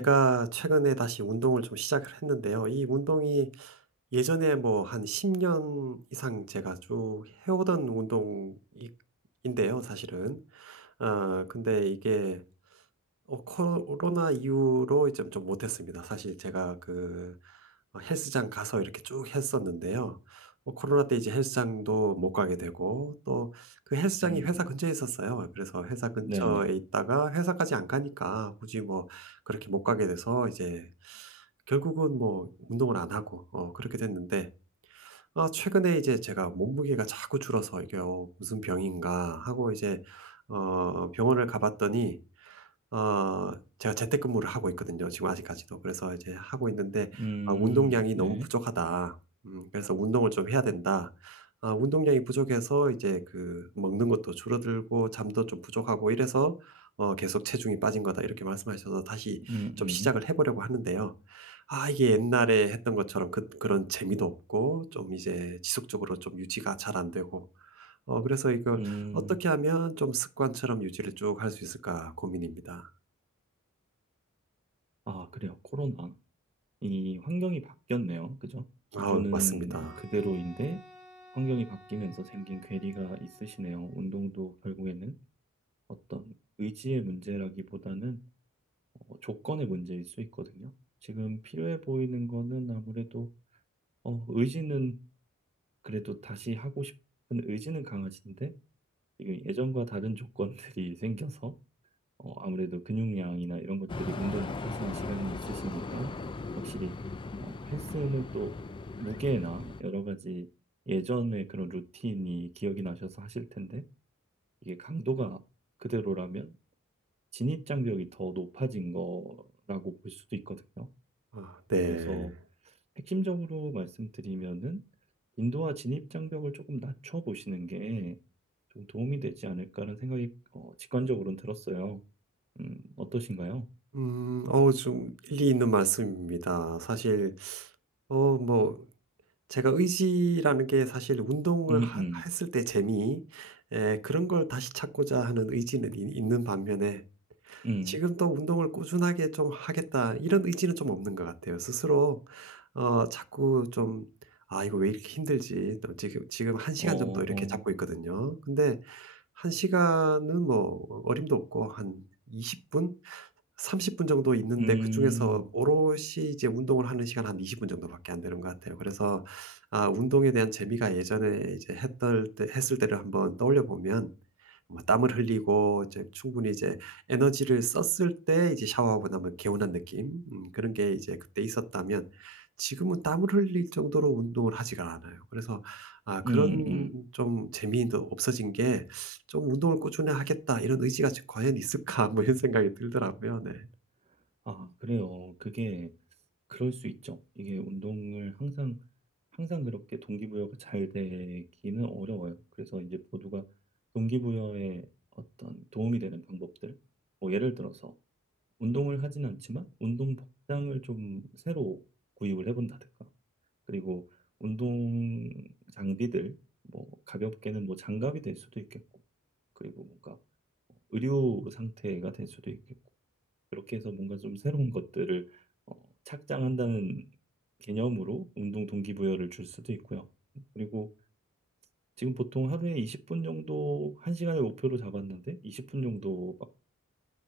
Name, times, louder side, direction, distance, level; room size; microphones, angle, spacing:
voice 1, 0.0-3.8 4.1-8.9 9.4-12.4 13.3-17.3 17.9-20.5 20.8-31.4 31.7-34.5 35.0-42.2 42.5-42.6 42.9-49.2 49.4-56.5 57.0-67.4 67.8-72.9 78.9-79.9 121.3-122.3 133.9-137.7 138.1-138.9 139.5-147.0 147.5-154.0 154.5-162.0 162.3-163.3 163.6-174.1 174.7-193.7, right 3 dB, 65° right, 0.7 m, -29 dB
voice 2, 24.2-24.7 26.2-26.6 47.2-48.5 59.5-60.1 68.8-69.4 75.1-76.2 76.8-78.7 79.0-80.8 81.3-85.1 86.1-86.3 86.6-88.2 89.1-90.7 91.0-93.3 94.0-94.9 95.8-96.9 97.3-98.5 99.2-101.5 102.2-106.1 106.6-106.9 107.4-108.5 109.0-110.5 110.9-113.8 114.6-115.4 115.8-116.5 117.3-120.9 121.9-122.3 123.0-124.8 125.4-128.2 128.7-130.3 130.5-132.0 132.6-133.6 141.7-142.2 147.6-148.0 156.8-157.6 164.6-165.5 186.2-186.9 194.5-195.9 196.5-198.8 199.4-203.4 203.9-204.9 205.2-206.8 207.2-207.9 208.6-211.8 212.2-213.1 213.7-214.0 214.4-215.5 215.8-216.4 216.7-218.8 219.6-220.2 220.9-222.6 223.5-225.4 226.1-227.1 227.7-230.0 230.3-230.9 232.0-236.5, right 2 dB, 30° right, 0.6 m, -34 dB
Wind instrument woodwind instrument, 79.7-84.0, left 1 dB, ahead, 2.7 m, -54 dB
sound 1, 103.9-109.8, left 3 dB, 20° left, 0.3 m, -38 dB
9.1 x 4.4 x 6.4 m
head